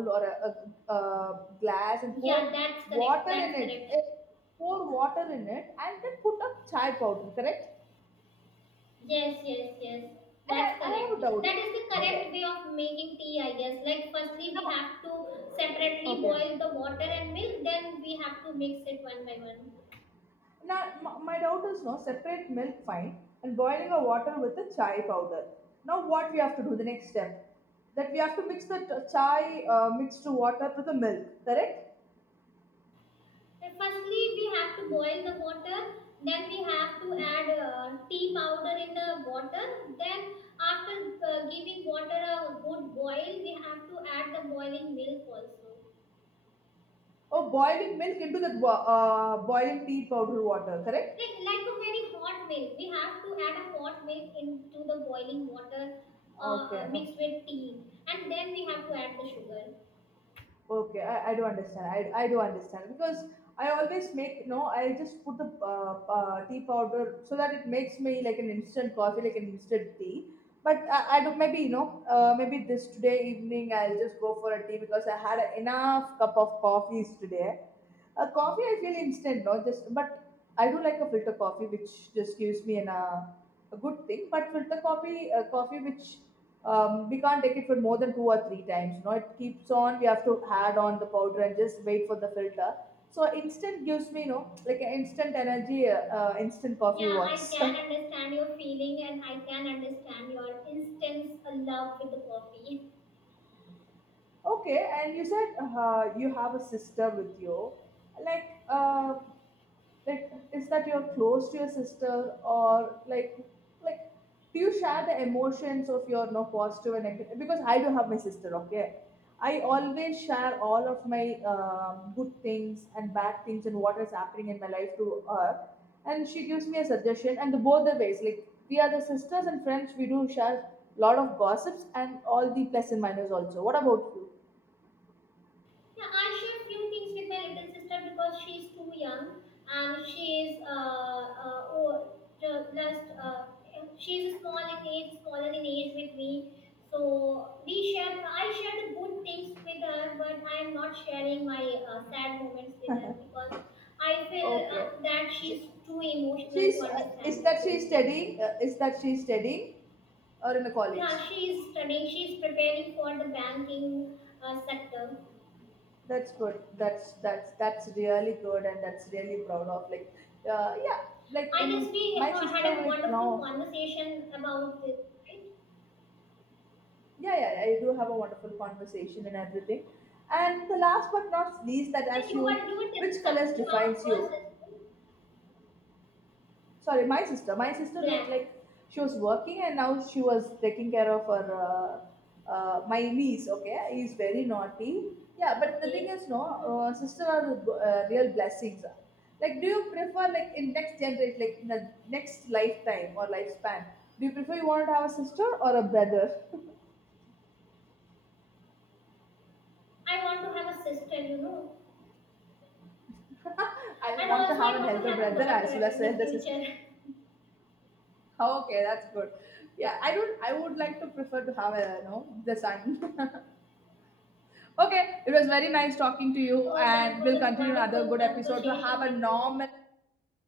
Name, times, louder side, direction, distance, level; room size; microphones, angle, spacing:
voice 1, 0.0-2.5 2.9-4.0 4.6-7.7 10.5-11.5 11.9-12.2 14.6-14.8 16.1-16.4 20.6-23.2 23.4-25.5 25.8-27.4 28.0-31.8 47.3-51.2 56.4-57.0 60.7-63.3 63.6-70.2 70.6-77.6 78.2-80.2 80.6-83.3 83.7-86.2 86.6-92.8 93.1-97.8 104.4-107.7 108.1-109.2 110.1-113.5 113.8-114.1 114.5-118.9 119.4-125.7 126.0-128.4 128.7-130.7 131.0-134.3 152.9-153.1 153.5-153.6 154.4-155.0 156.6-159.7 160.4-161.1 166.1-171.8 172.2-173.4 177.2-179.8 180.3-182.6 183.0-184.3 186.9-188.4 188.9-192.1 192.5-199.0 199.4-203.9 204.2-206.7 213.4-216.4 218.4-223.3 224.5-229.7, right 2 dB, 10° right, 1.0 m, -30 dB
voice 2, 2.1-3.9 9.0-10.2 10.4-20.0 33.6-45.8 51.2-56.0 56.4-57.8 58.1-59.7 60.4-60.5 96.9-102.8 136.0-139.4 139.7-142.1 142.4-146.4 146.9-158.0 160.9-165.2 171.5-174.9 175.2-175.4 182.1-184.8 187.9-188.4 195.6-196.1 196.4-196.9 210.0-211.7 214.2-217.1 226.7-229.5, left 3 dB, 30° left, 5.1 m, -34 dB
25.0 x 9.6 x 5.0 m
cardioid pair, 90°, 20 cm